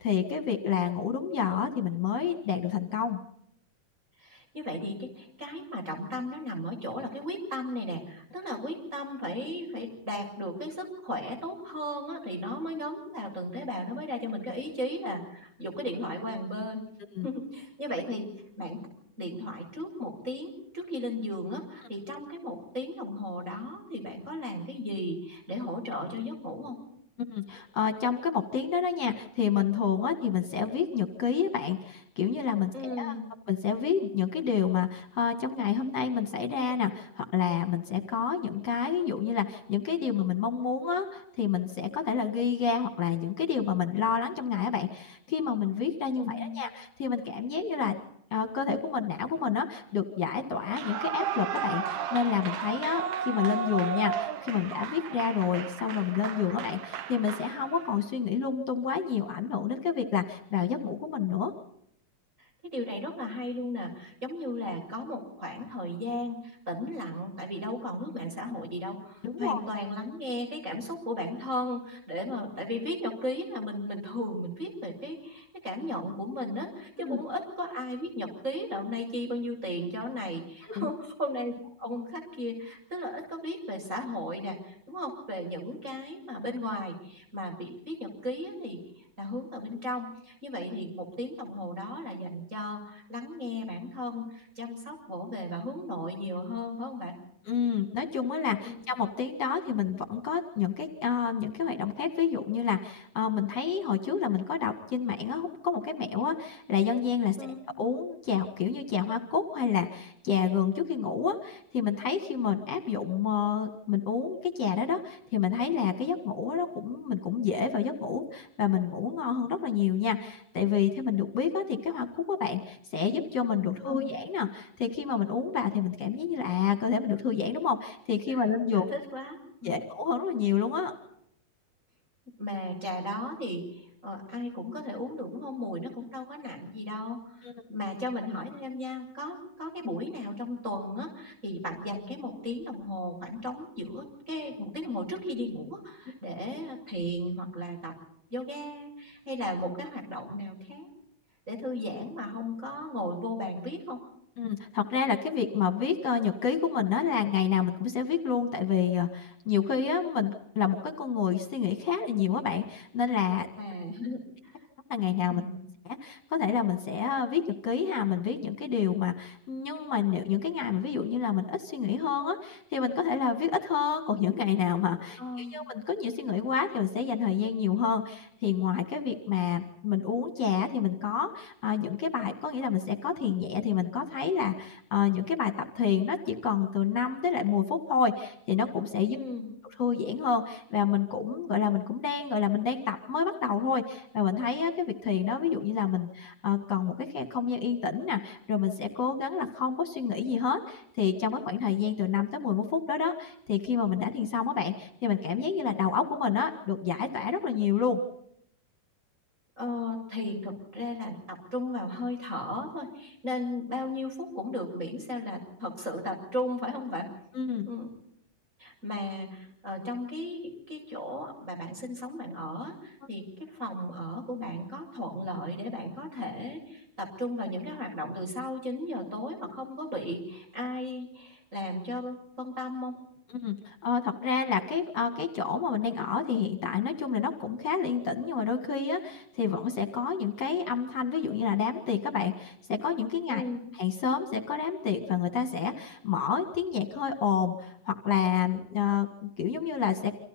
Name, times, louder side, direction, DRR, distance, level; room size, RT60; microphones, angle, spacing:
voice 1, 0.0-3.2 17.1-17.3 27.2-33.1 33.5-48.0 48.3-61.5 69.2-69.6 77.0-77.2 80.7-80.9 97.5-107.5 107.8-128.9 129.6-130.9 137.4-137.5 154.4-163.5 164.9-165.4 165.9-189.2 189.8-208.0 217.3-217.7 233.3-243.4 243.8-250.1, left 7 dB, 60° left, 6 dB, 2.9 m, -29 dB
voice 2, 4.2-16.8 17.2-18.8 19.2-26.8 32.7-33.3 46.2-46.7 62.7-81.5 81.8-88.8 89.2-97.1 98.6-98.8 107.4-107.6 123.9-124.1 128.3-128.4 128.7-129.8 132.4-147.9 148.3-150.9 151.5-154.0 163.6-164.5 165.3-165.7 175.2-175.6 189.1-189.5 209.6-217.1 217.7-217.9 218.6-233.0 243.3-243.6, left 1 dB, 25° right, 3 dB, 8.0 m, -35 dB
Clapping / Cheering / Applause, 50.6-58.1, right 9 dB, 65° right, 1.8 m, -34 dB
30.0 x 26.5 x 4.3 m, 0.73 s
omnidirectional pair, 3.3 m